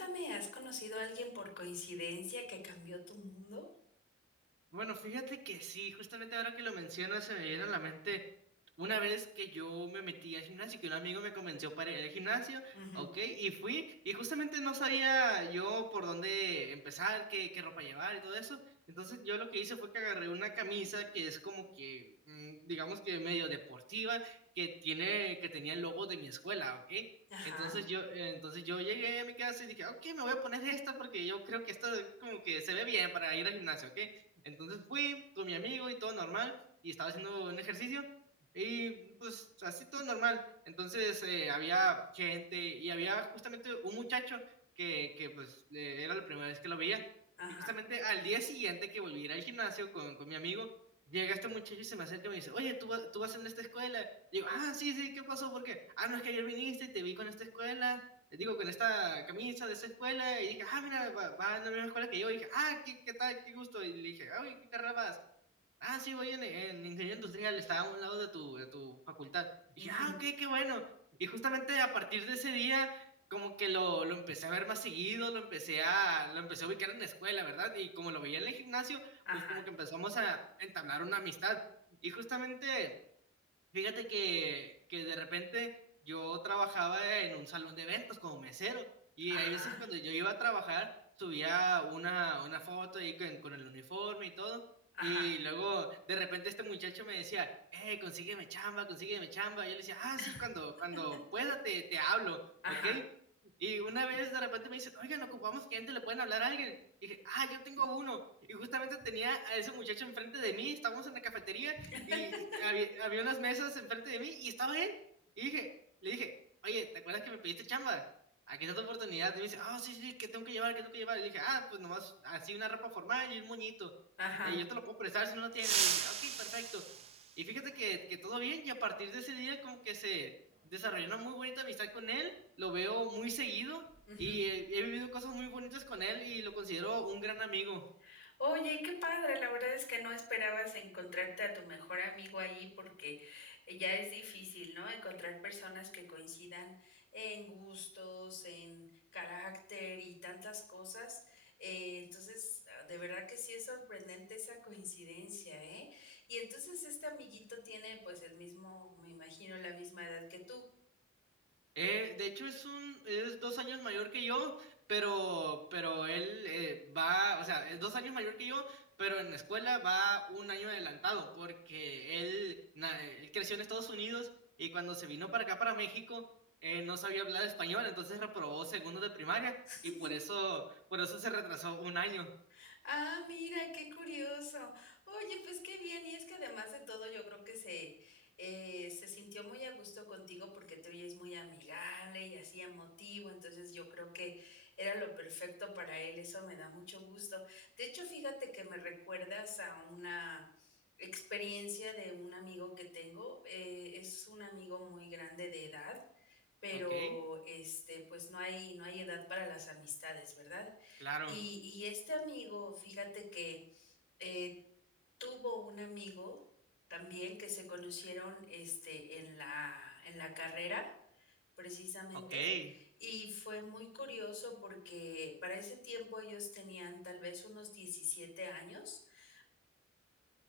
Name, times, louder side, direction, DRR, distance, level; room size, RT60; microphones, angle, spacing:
voice 1, 0.0-3.7 12.7-13.0 27.3-27.8 47.4-47.7 69.8-70.1 79.3-79.6 89.3-89.9 94.9-95.4 100.2-100.5 102.6-103.0 111.8-112.6 124.2-124.6 134.1-134.4 138.0-148.9 149.1-160.6 179.7-179.9 182.5-206.0 206.2-213.9 214.2-214.5 215.2-216.4 216.9-220.9 221.3-222.4 223.0-229.5, left 3 dB, 90° left, 2 dB, 4.2 m, -44 dB
voice 2, 4.7-8.2 8.8-18.6 19.0-27.0 27.4-34.1 34.4-36.5 36.8-38.0 38.5-44.4 44.8-47.0 47.7-50.7 51.1-58.0 58.3-65.2 65.8-69.5 69.8-70.9 71.2-79.2 79.5-81.6 82.0-82.9 83.7-85.7 86.1-88.8 89.2-90.9 91.2-94.6 95.0-102.4 102.8-103.0 103.6-106.7 107.0-108.2 108.5-112.3 112.6-115.0 115.4-115.7 116.0-116.3 116.6-118.0 118.5-123.9 124.4-126.8 127.4-130.3 130.6-132.3 132.6-133.8 134.2-137.8 161.8-174.3 174.6-176.2 176.6-179.5 180.0-182.3 206.9-207.1 211.0-211.4 222.3-222.7, right 4 dB, 70° right, 1 dB, 1.3 m, -38 dB
glass drop malthouse, 125.5-127.9 129.6-129.7 130.9-131.0 132.6-132.8 133.2-133.4 133.9-136.0 136.3-136.6 137.0-137.4, right 9 dB, 35° right, 0.4 m, -38 dB
17.5 x 11.5 x 3.0 m, 0.66 s
head